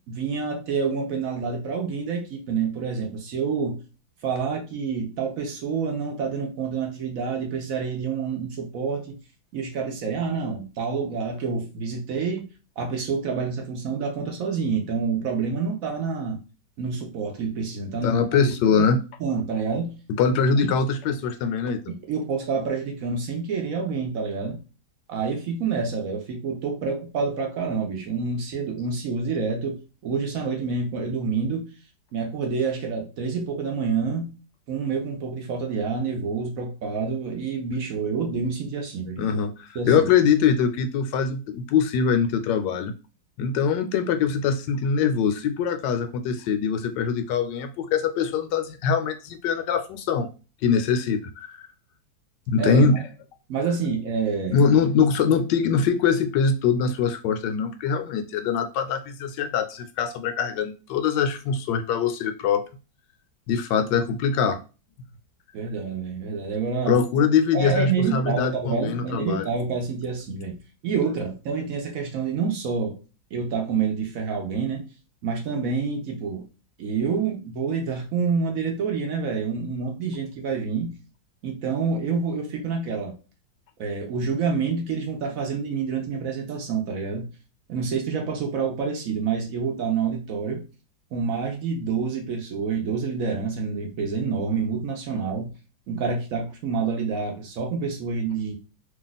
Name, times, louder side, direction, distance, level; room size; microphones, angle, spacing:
voice 1, 0.1-3.8 4.2-9.2 9.5-12.5 12.8-16.4 16.8-18.9 19.2-20.0 21.9-24.6 25.1-31.7 32.1-34.3 34.7-39.4 39.7-40.1 52.6-52.9 53.5-54.6 65.5-67.0 67.5-70.6 70.8-73.0 73.3-74.8 75.2-76.5 76.8-81.0 81.4-83.2 83.8-87.3 87.7-90.6 91.1-95.5 95.9-98.5, right 5 dB, 65° right, 0.9 m, -28 dB
voice 2, 18.0-19.0 20.1-21.9 39.2-42.9 43.4-50.3 50.6-51.7 52.5-53.0 54.5-62.6 63.5-64.6 66.9-69.5, left 6 dB, 75° left, 1.2 m, -23 dB
2.9 x 2.4 x 3.9 m
omnidirectional pair, 2.0 m